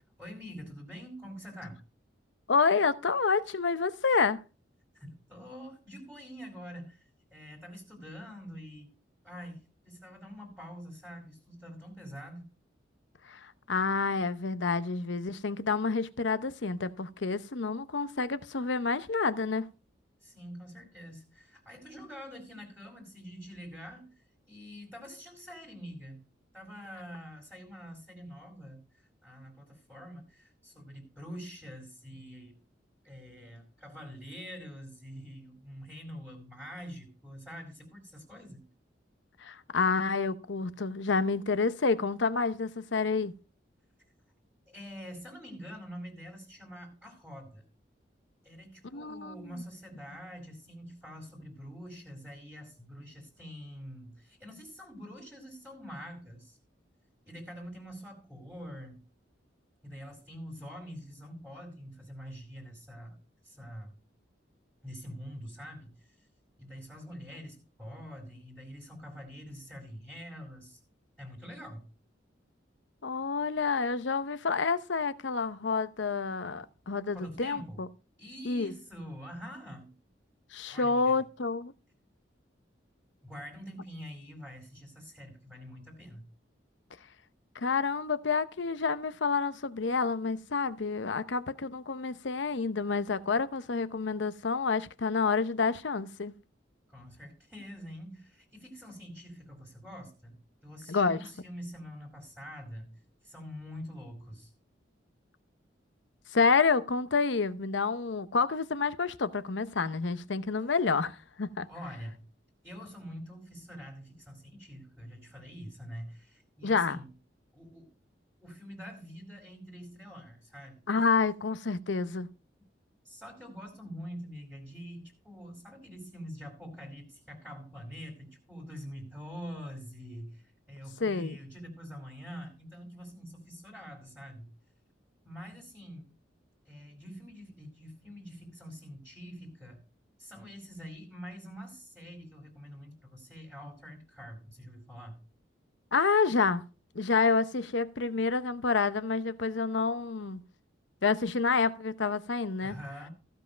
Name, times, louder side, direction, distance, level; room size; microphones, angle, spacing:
voice 1, 0.0-1.8 4.9-8.9 9.2-12.4 20.2-26.2 26.5-32.6 33.0-38.6 44.7-47.6 48.4-56.6 57.3-59.0 59.8-63.2 63.4-63.9 64.8-66.3 66.6-70.8 71.2-71.8 77.1-77.8 78.2-79.9 80.7-81.2 83.2-86.3 96.9-104.5 111.7-112.2 112.6-117.1 117.5-117.9 118.4-120.8 123.0-134.5 135.2-136.1 136.6-139.8 140.2-145.2 152.6-153.1, equal, ahead, 2.7 m, -45 dB
voice 2, 2.5-4.4 13.2-19.7 39.4-43.3 48.9-49.5 73.0-77.9 78.4-78.7 80.5-81.7 87.5-96.3 100.9-101.2 106.3-111.7 116.6-117.0 120.9-122.3 131.0-131.4 145.9-146.6 146.9-150.4 151.0-152.8, left 4 dB, 75° left, 0.7 m, -28 dB
15.0 x 5.6 x 5.0 m
head